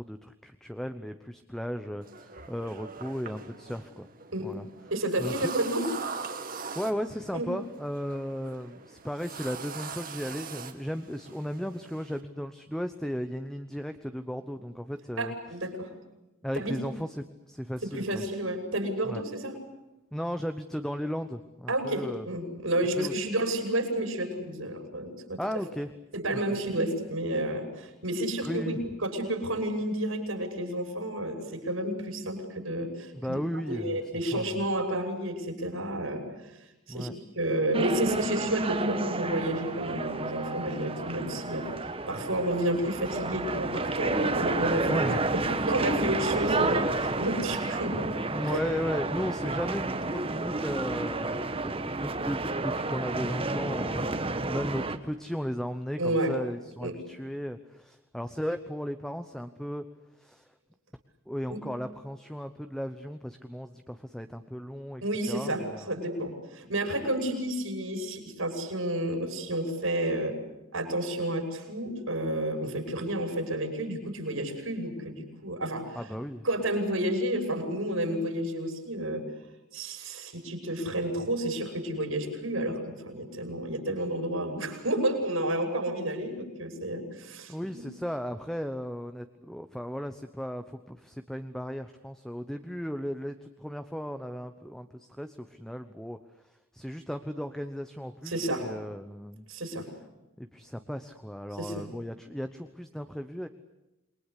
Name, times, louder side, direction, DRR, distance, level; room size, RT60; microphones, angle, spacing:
voice 1, 0.0-4.1 4.4-4.7 5.2-5.5 6.7-15.3 16.4-18.2 19.1-19.2 20.1-22.3 23.0-23.1 25.4-25.9 26.3-26.6 28.5-28.8 33.1-34.6 36.9-37.2 44.9-45.3 48.3-59.8 60.2-60.5 61.3-65.0 65.3-65.9 75.9-76.5 87.5-96.2 96.7-99.5 100.4-103.5, equal, ahead, 8 dB, 0.9 m, -35 dB
sound 1, 2.0-12.2, right 5 dB, 40° right, 2.2 m, -42 dB
voice 2, 4.9-5.8 7.3-7.5 15.2-15.9 16.5-16.7 17.9-19.6 21.7-25.4 26.1-33.4 33.7-36.2 36.9-37.1 37.3-41.7 42.1-45.0 45.3-48.1 48.5-48.6 56.0-56.3 56.8-57.0 61.5-61.6 65.0-70.4 70.7-76.0 76.4-79.2 79.7-87.8 98.3-98.7 99.5-99.9 101.6-101.9, right 1 dB, 75° right, 5 dB, 6.8 m, -31 dB
sound 2, 37.7-55.0, right 2 dB, 25° right, 1.3 m, -30 dB
28.0 x 23.0 x 8.4 m, 0.98 s
head